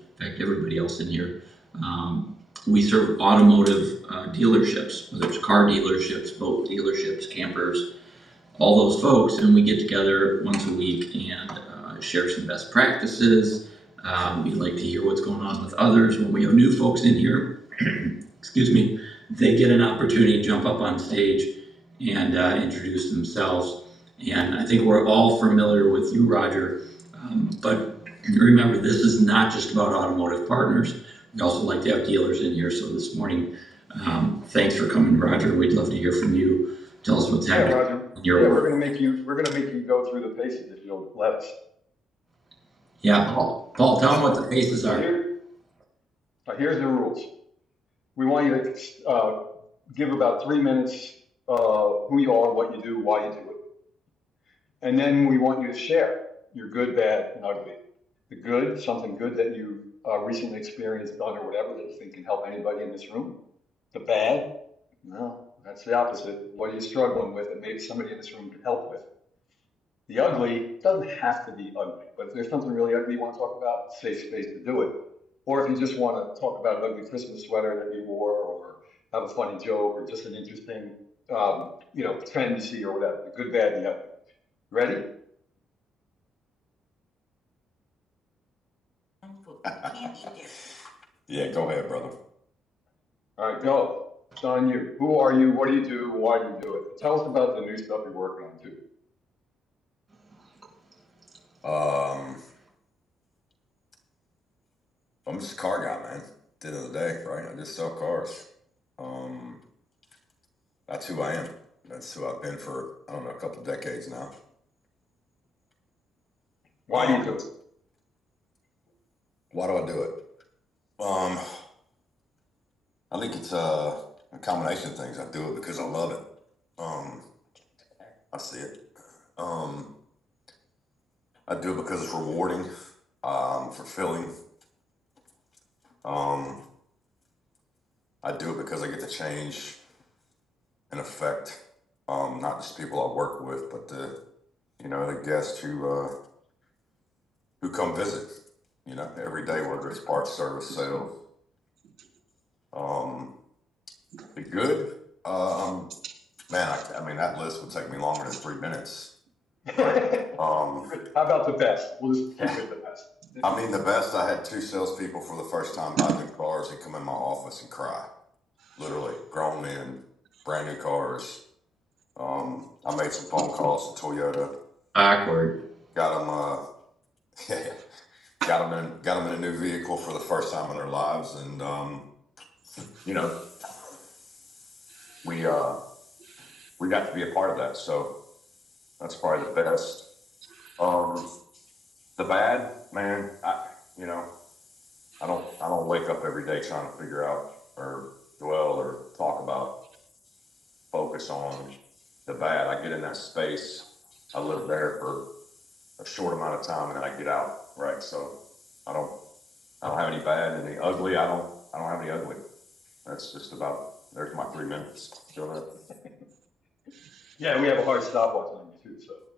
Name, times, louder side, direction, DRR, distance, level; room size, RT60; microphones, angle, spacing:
voice 1, 0.2-1.3 1.7-2.2 2.7-7.8 8.6-13.6 14.0-17.4 17.7-18.1 18.5-21.5 22.0-23.7 24.2-26.7 27.1-27.8 28.2-33.7 33.9-36.6 37.0-37.7 38.2-38.6 43.0-45.0 174.9-175.5, right 2 dB, 15° right, -3 dB, 6.1 m, -21 dB
voice 2, 37.5-38.0 38.3-41.5 44.9-45.3 46.5-47.3 48.2-49.4 49.9-51.1 51.5-53.6 54.8-56.2 56.5-57.7 58.3-63.3 63.9-64.5 65.0-65.3 65.6-69.0 70.1-71.9 72.2-74.9 75.5-78.7 79.1-80.9 81.3-81.7 81.9-84.0 84.7-85.0 93.4-94.0 94.4-98.7 116.9-117.4 159.7-160.2 160.9-163.0 217.4-219.2, left 4 dB, 55° left, 4 dB, 2.4 m, -26 dB
voice 3, 89.2-90.9 91.3-92.1 101.6-102.4 105.3-106.2 106.6-108.4 109.0-109.6 110.9-111.5 111.9-114.3 116.9-117.3 119.5-120.1 121.0-121.6 123.1-124.0 124.3-126.2 126.8-127.2 128.0-128.7 129.0-129.1 129.4-129.9 131.5-132.9 133.2-134.3 136.0-136.6 138.2-139.7 140.9-141.6 142.1-144.1 144.8-146.1 147.6-148.4 148.9-151.1 152.7-153.3 154.4-154.9 155.2-155.9 156.5-159.1 159.7-160.0 160.4-160.8 162.4-162.6 163.4-166.1 166.4-168.1 168.8-170.0 170.4-171.4 172.2-174.5 176.0-176.6 177.4-178.0 178.5-182.0 182.6-184.0 185.2-185.8 186.8-188.1 189.0-189.9 190.8-191.3 192.2-194.3 195.2-197.4 197.8-198.1 198.4-199.7 200.9-201.8 202.3-203.8 204.3-205.2 206.0-207.5 207.8-208.3 208.9-209.1 209.8-211.5 211.7-212.4 213.1-213.8 214.1-215.1 215.4-215.6, left 2 dB, 35° left, 3 dB, 2.6 m, -30 dB
voice 4, 156.5-156.8 158.3-158.4 163.3-163.4 165.9-166.1 168.6-168.8 173.4-173.5 178.4-178.5 182.9-183.1 184.9-185.4 186.2-186.7 190.5-190.8 195.1-195.3 201.5-201.6 204.3-204.6 215.3-215.4 216.9-217.3, right 7 dB, 75° right, 2 dB, 3.1 m, -35 dB
24.5 x 10.5 x 2.2 m, 0.67 s
cardioid pair, 125°, 0 cm